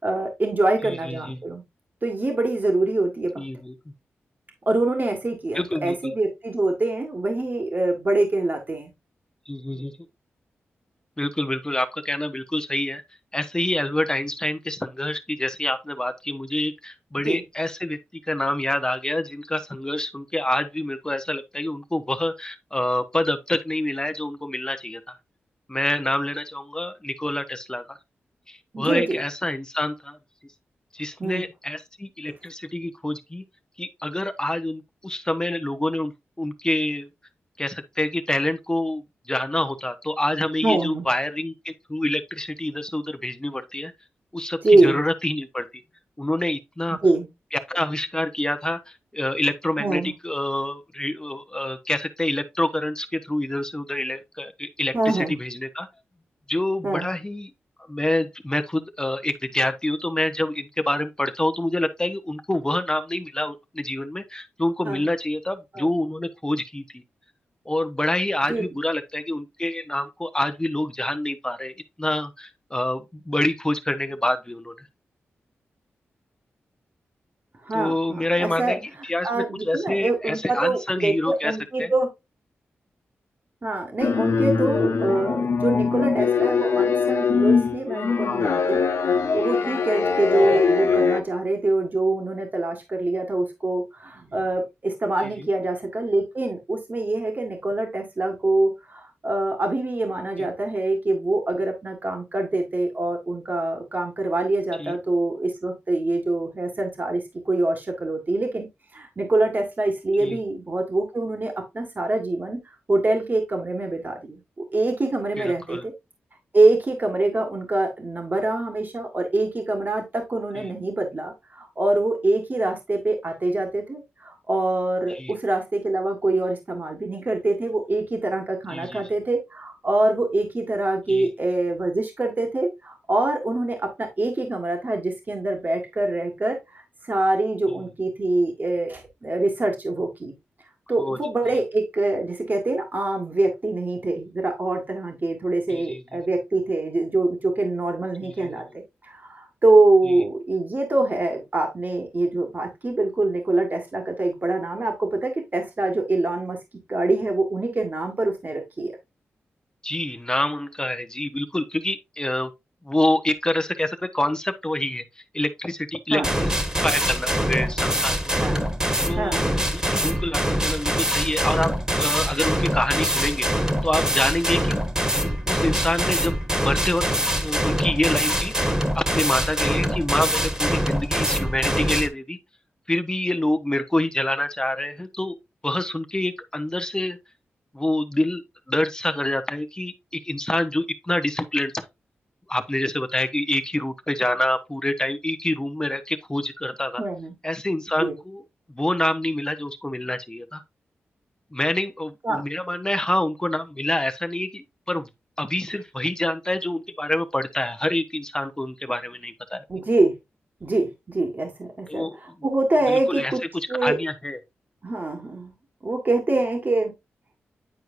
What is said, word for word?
अ, enjoy जी, करना जी, जी। जानते हो। तो ये बड़ी ज़रूरी होती है जी, बात। बिल्कुल। और उन्होंने ऐसे ही किया, तो बिल्कुल, ऐसे बिल्कुल। व्यक्ति जो होते हैं वही अ, बड़े कहलाते हैं। हुँ, हुँ, हुँ, हुँ। बिल्कुल, बिल्कुल, आपका कहना बिल्कुल सही है। ऐसे ही एल्बर्ट आइंस्टाइन के संघर्ष की जैसी आपने बात की, मुझे एक बड़े जी। ऐसे व्यक्ति का नाम याद आ गया जिनका संघर्ष सुन के आज भी मेरे को ऐसा लगता है कि उनको वह अ, पद अब तक नहीं मिला है जो उनको मिलना चाहिए था। मैं नाम लेना चाहूँगा निकोला टेस्ला का। वह जी, एक जी। ऐसा इंसान था जिस जिसने हुँ। ऐसी इलेक्ट्रिसिटी की खोज की कि अगर आज उन उस समय लोगों ने उन उनके कह सकते हैं कि टैलेंट को जाना होता, तो आज हमें ये जो हाँ। वायरिंग के थ्रू इलेक्ट्रिसिटी इधर से उधर भेजनी पड़ती है, उस सब की जी। ज़रूरत ही नहीं पड़ती। उन्होंने इतना जी। प्यारा आविष्कार किया था अ, हाँ। इलेक्ट्रोमैग्नेटिक अ, रे अ अ, कह सकते हैं इलेक्ट्रो करंट्स के थ्रू इधर से उधर इलेक इ हाँ, इलेक्ट्रिसिटी हाँ। भेजने का, जो हाँ। बड़ा ही मैं मैं खुद अ, एक विद्यार्थी हूँ, तो मैं जब इनके बारे में पढ़ता हूँ, तो मुझे लगता है कि उनको वह नाम नहीं मिला अपने जीवन में, जो उनको हाँ। मिलना चाहिए था, जो हाँ। उन्होंने खोज की थी। और बड़ा ही आज भी जी। बुरा लगता है कि उनके नाम को आज भी लोग जान नहीं पा रहे हैं, इतना अ, बड़ी खोज करने के बाद भी उन्होंने। हाँ, तो हाँ, मेरा ये ऐसा मानना है है। कि इतिहास अ, में कुछ देखिए ना ऐसे ए ऐसे उनका तो अनसंग हीरो देखिए कह सकते उनकी हैं। तो हाँ, नहीं उनके तो अ, जो निकोला टेस्ला है वो अनसंग हीरो इसलिए मैं उनको नहीं मानती अ, वो ठीक है कि जो वो करना चाह रहे थे और जो उन्होंने तलाश कर लिया था उसको अ, इस्तेमाल जी, नहीं जी। किया जा सका। लेकिन उसमें ये है कि निकोला टेस्ला को अ, अभी भी ये माना जी। जाता है कि वो अगर अपना काम कर देते और उनका काम करवा लिया जाता, जी। तो इस वक़्त ये जो है संसार इसकी कोई और शक्ल होती। लेकिन निकोला टेस्ला इसलिए भी जी। बहुत वो कि उन्होंने अपना सारा जीवन होटल के एक कमरे में बिता दिया। वो एक ही कमरे में रहते बिल्कुल। थे। एक ही कमरे का उनका नंबर रहा हमेशा और एक ही कमरा तक उन्होंने जी। नहीं बदला और वो एक ही रास्ते पे आते-जाते थे और जी। उस रास्ते के अलावा कोई और इस्तेमाल भी नहीं करते थे। वो एक ही तरह का जी, खाना जी, जी। खाते थे और वो एक ही तरह की जी। अ, वर्ज़िश करते थे और उन्होंने अपना एक ही कमरा था जिसके अंदर बैठकर, रहकर सारी जो जी। उनकी थी अ अ, रिसर्च वो की। तो वो खोज, बड़े जी। एक जिसे कहते हैं ना आम व्यक्ति नहीं थे, ज़रा और तरह के थोड़े-से जी, जी, अ, जी। व्यक्ति थे ज जो जो कि नॉर्मल जी, नहीं जी, जी। कहलाते। जी। तो ये तो है, आपने ये जो बात की बिल्कुल निकोला टेस्ला का तो एक बड़ा नाम है। आपको पता है कि टेस्ला जो इलॉन मस्क की गाड़ी है वो उन्हीं के नाम पर उसने रखी है। जी, नाम उनका है। जी, बिल्कुल क्योंकि अ, वो एक तरह से कह सकते हैं कॉन्सेप्ट वही है, इलेक्ट्रिसिटी हाँ। इलेक्ट्रिफाई करना पूरे संसार को। तो हाँ। बिल्कुल, बिल्कुल आपका कहना बिल्कुल सही है और आप अ, अगर उनकी कहानी सुनेंगे, तो आप जानेंगे कि उस इंसान ने जब मरते वक़्त उ उनकी ये लाइन थी अपनी माता के लिए कि माँ मैंने पूरी ज़िंदगी इस ह्यूमैनिटी के लिए दे दी, फिर भी ये लोग मेरे को ही जलाना चाह रहे हैं। तो वह सुन के एक अंदर से वो दिल दर्द-सा कर जाता है कि एक इंसान जो इतना डिसिप्लिन्ड था, आपने जैसे बताया कि एक ही रूट पे जाना, पूरे टाइम एक ही रूम में रह के खोज करता था। हुँ, हुँ। ऐसे इंसान जी। को वो नाम नहीं मिला जो उसको मिलना चाहिए था। मैं नहीं अ, हाँ। मेरा मानना है हाँ, उनको नाम मिला ऐसा नहीं है कि पर अभी सिर्फ़ वही जानता है जो उनके बारे में पढ़ता है। हर एक इंसान को उनके बारे में नहीं पता है अभी। जी। जी, जी, ऐसा ऐसा तो वो होता है बिल्कुल कि ऐसे कुछ कुछ कहानियाँ हैं। हाँ, हाँ, वो कहते हैं कि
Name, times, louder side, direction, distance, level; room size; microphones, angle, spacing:
voice 1, 0.0-1.6 2.0-3.4 4.6-8.9 17.2-17.4 28.7-29.2 31.2-31.4 40.6-41.0 44.6-45.0 46.9-47.3 49.8-50.1 54.9-55.4 56.8-57.1 64.8-65.1 65.7-65.9 68.5-68.6 77.6-78.8 79.2-82.1 83.6-112.6 112.9-115.9 116.5-140.3 140.9-148.7 149.0-156.6 156.9-159.0 166.1-166.3 168.4-168.7 169.2-169.6 197.0-197.3 198.0-198.1 202.2-202.4 209.7-210.1 210.6-213.4 213.7-214.0 214.8-215.5 215.8-216.9, right 2 dB, 40° right, 1.7 m, -24 dB
voice 2, 0.8-1.4 3.4-3.7 5.5-6.1 9.5-9.9 11.2-13.0 13.3-25.2 25.7-28.0 28.5-30.2 30.9-33.4 33.8-36.1 36.4-37.1 37.6-43.9 44.3-45.8 46.2-47.0 47.5-55.9 56.5-57.5 57.9-67.0 67.7-74.9 77.7-81.5 81.8-81.9 100.4-100.5 104.8-104.9 110.2-110.4 115.4-115.8 120.6-120.7 125.1-125.4 128.7-129.1 131.1-131.3 141.0-141.2 145.7-146.0 148.2-148.5 159.8-162.5 162.8-166.5 166.8-168.2 169.0-169.4 169.7-173.5 173.8-174.8 175.1-177.0 177.4-182.4 182.9-185.4 185.6-187.2 187.7-188.4 188.7-191.8 192.5-197.0 197.4-198.4 198.7-200.6 201.5-205.1 205.4-209.6 211.9-212.2 212.9-214.4, left 1 dB, 15° left, 0.9 m, -27 dB
sound 1, 84.0-91.2, left 5 dB, 75° left, 1.0 m, -22 dB
sound 2, 166.2-182.1, equal, 15° right, 1.6 m, -24 dB
9.7 x 4.5 x 2.5 m
cardioid pair, 50°, 5 cm